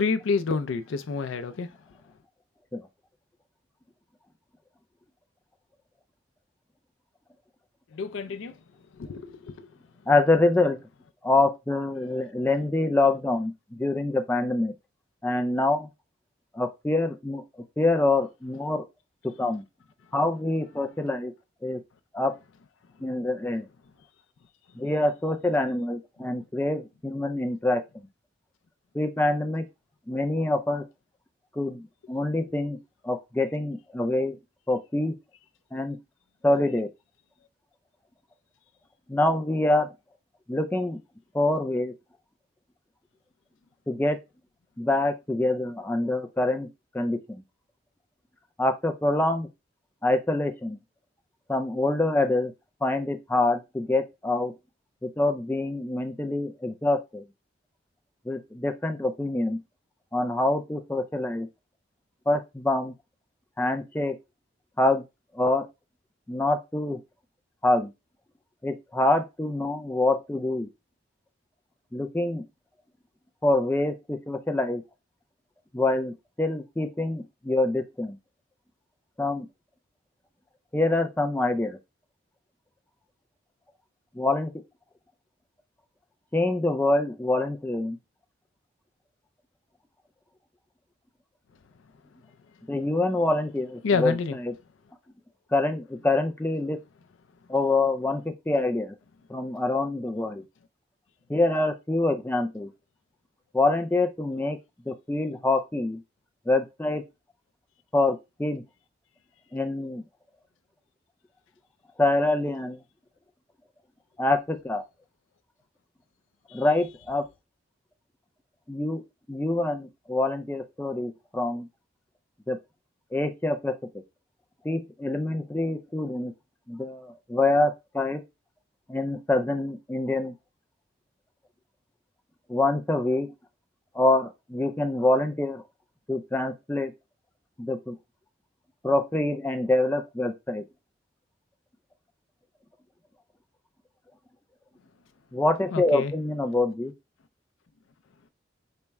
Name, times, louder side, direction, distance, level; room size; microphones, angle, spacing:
voice 1, 0.0-1.7 7.9-8.6 8.9-9.5 93.8-94.4 116.5-116.6 145.7-146.1, left 4 dB, 90° left, 0.4 m, -28 dB
voice 2, 10.1-10.8 11.2-14.7 15.2-15.9 16.5-17.4 17.8-18.8 19.4-19.6 20.1-21.3 21.6-21.8 22.1-22.3 23.0-23.7 24.8-27.8 28.9-29.6 30.1-30.8 31.6-32.8 33.0-34.4 34.7-35.2 35.7-36.0 36.4-36.9 39.1-39.9 40.5-41.0 41.3-41.9 43.9-44.2 44.8-46.7 46.9-47.4 48.6-49.5 50.0-50.8 51.5-52.5 52.8-54.5 55.0-57.2 58.3-59.6 60.1-61.5 62.3-62.9 63.6-64.2 64.8-65.0 65.3-65.7 66.3-67.0 67.6-67.9 68.6-70.7 71.9-72.4 73.4-74.8 75.7-78.2 79.2-79.5 80.7-81.8 84.2-84.5 86.3-88.0 92.7-94.5 95.5-96.8 97.5-98.9 99.3-100.4 101.3-102.7 103.5-104.6 104.9-106.0 106.5-107.0 107.9-108.6 109.5-110.0 112.0-112.8 114.2-114.8 116.5-117.2 118.7-119.0 119.3-121.7 122.5-122.6 123.1-123.7 124.6-126.3 126.7-128.2 128.9-130.3 132.5-133.3 133.9-135.6 136.1-136.9 137.6-138.0 138.8-140.6 145.3-146.9, left 2 dB, 10° left, 0.4 m, -25 dB
4.2 x 2.1 x 3.4 m
head